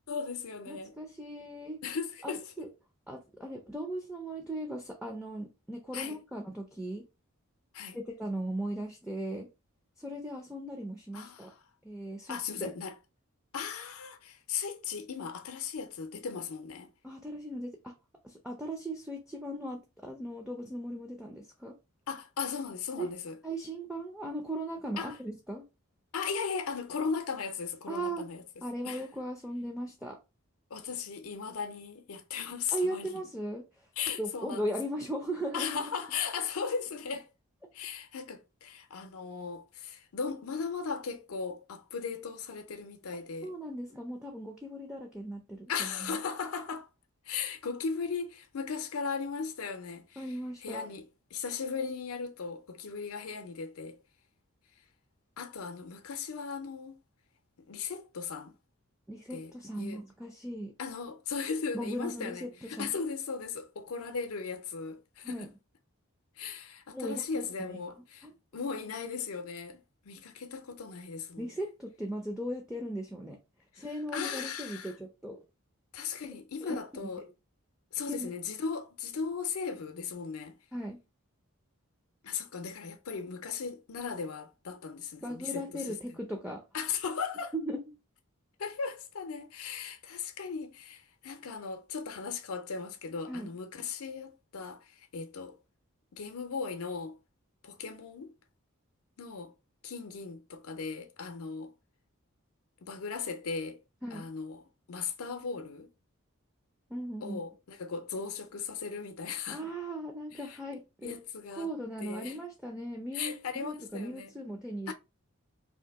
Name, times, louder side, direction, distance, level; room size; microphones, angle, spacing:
voice 1, 0.1-0.9 1.8-2.5 5.9-6.2 7.7-8.0 11.1-11.6 12.3-13.0 13.5-16.9 22.1-23.4 25.0-25.2 26.1-28.4 28.8-29.0 30.7-33.1 34.0-34.7 35.5-37.3 37.7-43.5 45.7-46.9 47.3-50.3 50.6-51.1 51.3-54.0 55.4-57.0 57.7-58.5 59.3-60.0 60.8-65.5 66.4-68.2 68.5-71.4 73.7-73.8 74.1-74.9 75.9-77.2 77.9-80.5 82.2-85.8 86.7-87.5 88.6-95.6 96.1-97.2 97.6-98.3 99.2-99.5 99.8-101.7 102.8-103.8 104.1-104.6 104.9-105.9 107.2-109.6 110.3-110.6 111.0-111.7 112.0-112.4 113.1-114.3 114.9-115.0, left 5 dB, 85° left, 0.5 m, -37 dB
voice 2, 0.7-1.8 2.2-2.7 3.1-7.0 7.9-9.5 10.0-11.5 11.8-12.7 17.0-17.9 18.2-21.7 23.0-23.1 23.4-25.6 27.9-28.3 28.6-30.2 32.7-33.9 34.2-35.9 43.1-46.2 50.2-50.9 59.1-60.7 61.7-63.0 65.2-65.5 66.9-67.8 68.2-68.3 71.4-73.4 73.8-75.4 76.6-76.8 78.1-78.3 80.7-81.0 85.2-86.6 87.5-87.8 93.3-93.5 104.0-104.3 106.9-107.4 109.5-111.2 111.6-114.9, right 1 dB, 5° right, 0.4 m, -38 dB
2.8 x 2.6 x 3.4 m
head